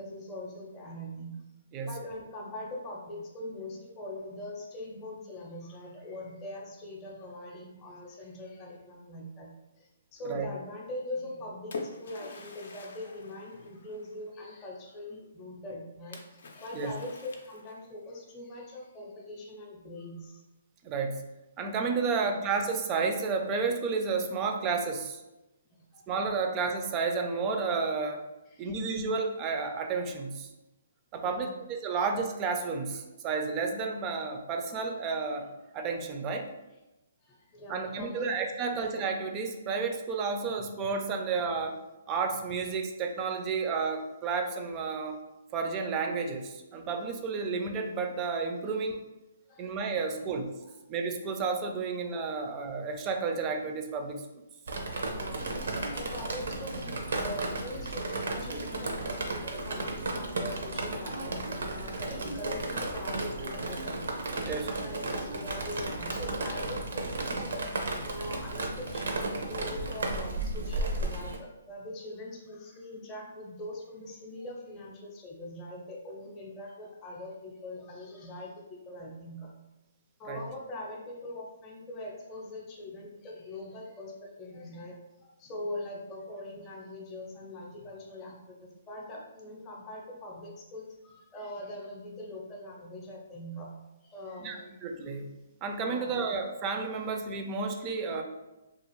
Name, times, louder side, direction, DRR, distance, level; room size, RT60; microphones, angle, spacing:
voice 1, 0.0-1.4 1.9-9.5 9.8-20.4 22.2-22.4 25.7-26.1 28.5-28.8 31.2-31.7 37.2-38.3 38.7-38.8 40.6-40.7 49.5-49.7 50.1-50.2 50.6-50.7 52.4-52.5 54.7-55.4 55.7-63.9 64.4-79.5 80.2-93.7 94.0-94.8 95.9-96.2, left 1 dB, 20° left, -2 dB, 0.6 m, -42 dB
Splash splatter, 11.1-14.3 16.1-18.1, left 3 dB, 70° left, 0.5 m, -45 dB
voice 2, 20.8-21.3 21.6-25.2 26.1-28.2 28.6-30.5 31.1-36.5 37.7-41.8 42.1-45.2 45.5-49.0 49.6-50.5 50.9-54.2 64.4-64.7 80.3-80.4 94.4-94.6 94.8-98.2, right 4 dB, 25° right, 4 dB, 0.3 m, -31 dB
Drip, 54.7-71.4, right 2 dB, 75° right, 0.5 m, -34 dB
2.4 x 2.4 x 3.0 m, 0.99 s
hypercardioid pair, 150°, 0 cm